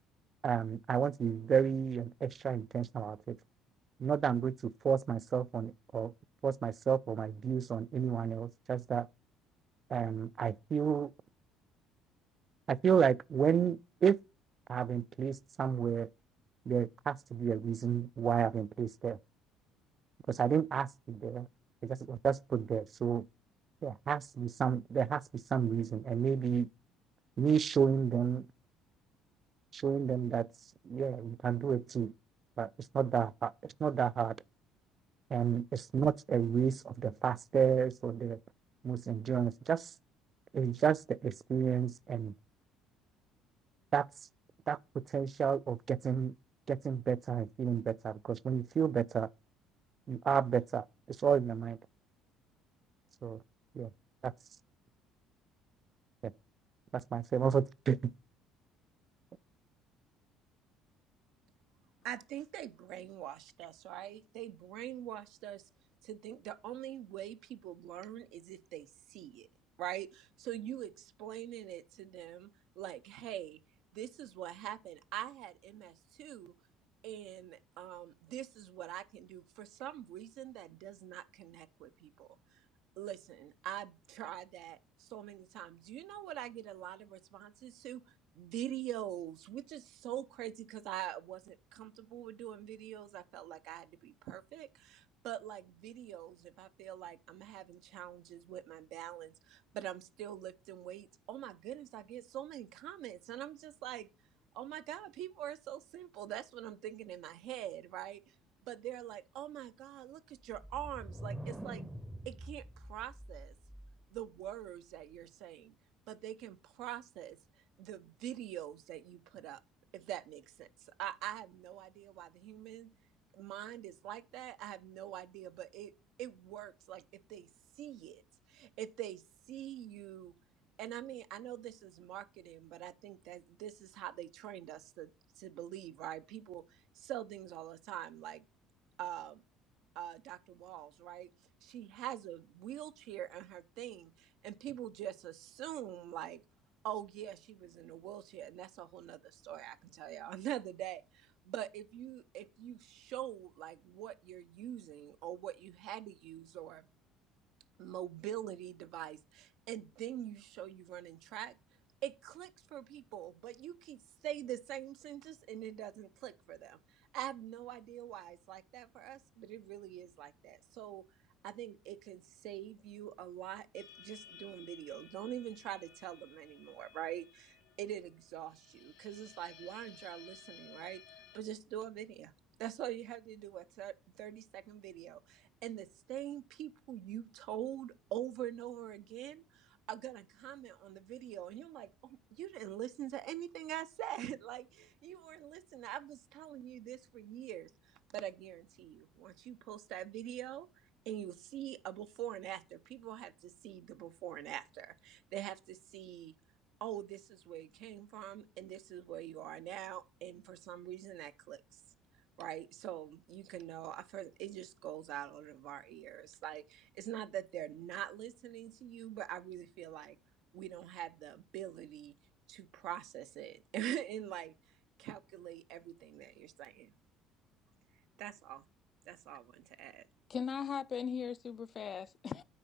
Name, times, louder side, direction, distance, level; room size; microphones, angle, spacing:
voice 1, 0.4-3.4 4.0-6.1 6.4-9.1 9.9-11.1 12.7-14.2 14.7-16.1 16.7-19.2 20.3-21.5 21.8-23.3 23.8-26.7 27.4-28.5 29.7-30.5 30.8-32.1 32.6-33.5 33.8-34.4 35.3-38.4 38.8-39.9 40.5-42.3 43.9-44.1 44.7-46.3 46.7-49.3 50.1-51.8 53.2-53.4 53.7-53.9 54.2-54.3 56.2-56.3 56.9-58.0, right 7 dB, 40° right, 0.3 m, -31 dB
voice 2, 62.0-65.6 66.0-69.5 69.8-72.5 72.8-73.6 73.9-76.5 77.0-82.6 83.0-88.0 88.3-104.1 104.5-108.2 108.6-111.9 112.3-113.5 114.1-115.7 116.1-117.4 117.8-119.6 119.9-122.9 123.3-125.9 126.2-127.5 127.8-128.2 128.5-129.2 129.5-130.3 130.8-135.1 135.4-138.4 139.0-139.4 139.9-141.3 141.6-146.4 146.8-156.9 157.8-161.6 162.0-166.8 167.1-171.0 171.4-181.0 181.3-182.3 182.6-197.7 198.1-200.7 201.1-206.3 206.8-211.8 212.4-220.2 220.5-222.1 222.5-224.5 225.0-226.9 228.2-228.6 229.1-230.0, right 12 dB, 75° right, 0.7 m, -44 dB
sound 1, 110.4-114.2, right 1 dB, 5° right, 0.7 m, -46 dB
sound 2, 173.8-181.4, left 9 dB, 70° left, 1.2 m, -57 dB
voice 3, 230.3-232.4, left 7 dB, 40° left, 0.4 m, -38 dB
9.3 x 4.2 x 5.3 m
cardioid pair, 115°, 0 cm